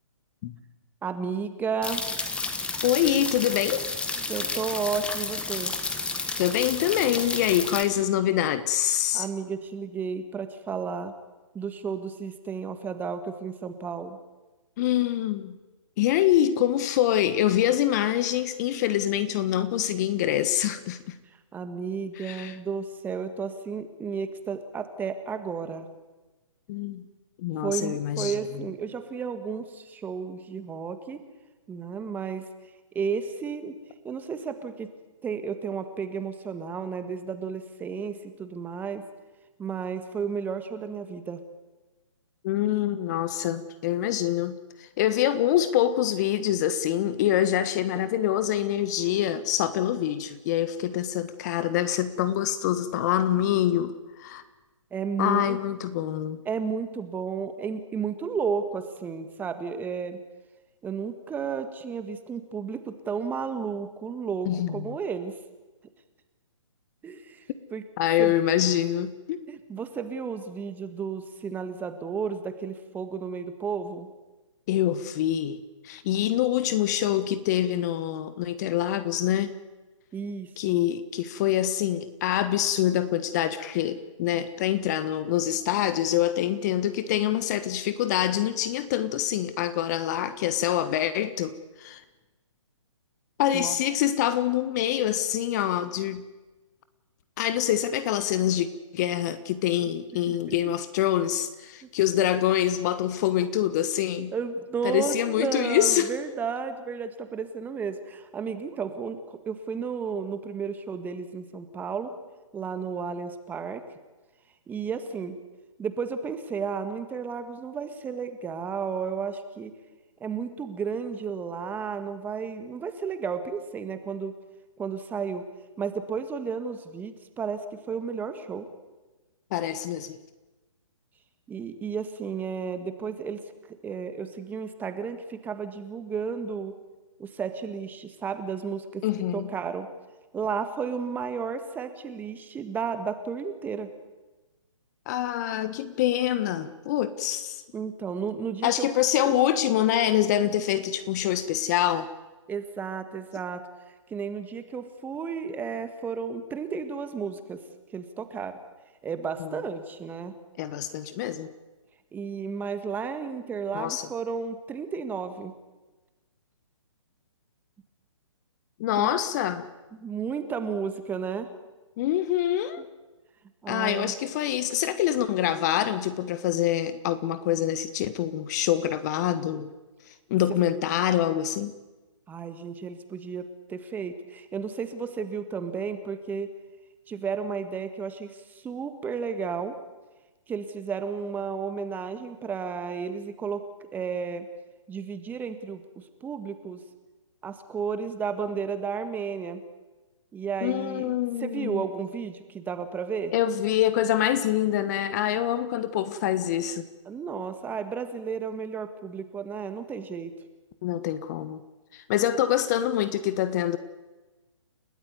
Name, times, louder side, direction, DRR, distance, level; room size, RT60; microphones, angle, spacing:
voice 1, 1.0-2.0 4.3-5.8 9.1-11.1 11.5-14.2 21.5-25.9 27.6-31.2 31.7-32.4 32.9-33.7 34.0-34.9 35.2-39.0 39.6-41.4 54.9-55.6 56.4-60.2 60.8-65.3 67.0-67.4 67.7-67.8 68.2-68.3 69.5-74.1 80.1-80.9 93.5-93.8 100.3-100.5 104.3-112.1 112.5-113.8 114.7-115.4 115.8-119.7 120.2-124.3 124.8-125.4 125.8-128.6 131.5-133.4 133.8-136.7 137.2-139.0 139.3-139.9 140.3-143.9 147.7-148.9 149.2-149.4 152.5-157.6 157.9-158.6 159.0-160.3 162.1-165.5 169.0-169.1 169.9-171.5 173.6-174.1 182.3-186.5 187.1-189.7 190.5-193.6 193.9-194.4 194.9-196.8 197.4-199.6 200.3-201.1 201.4-203.3 207.0-210.3, right 6 dB, 10° right, 9 dB, 1.7 m, -33 dB
sound 1, 1.8-7.8, left 3 dB, 5° left, 1.7 m, -31 dB
voice 2, 2.8-3.8 6.4-9.3 14.8-15.5 16.0-21.2 22.2-22.5 26.7-27.0 27.4-28.7 42.4-54.4 55.2-56.4 64.4-65.0 68.0-69.4 74.7-75.6 75.8-79.5 80.6-92.0 93.4-96.2 97.4-98.7 98.9-104.3 104.8-106.1 129.5-130.2 139.0-139.5 145.1-147.6 148.6-152.1 159.4-159.5 160.6-161.5 163.7-164.0 168.8-169.7 172.0-172.8 173.7-179.7 180.3-181.7 200.6-201.8 203.3-206.9 210.8-211.6 211.9-213.8, left 11 dB, 35° left, 13 dB, 1.3 m, -25 dB
30.0 x 13.5 x 9.7 m, 1.2 s
hypercardioid pair, 140°, 16 cm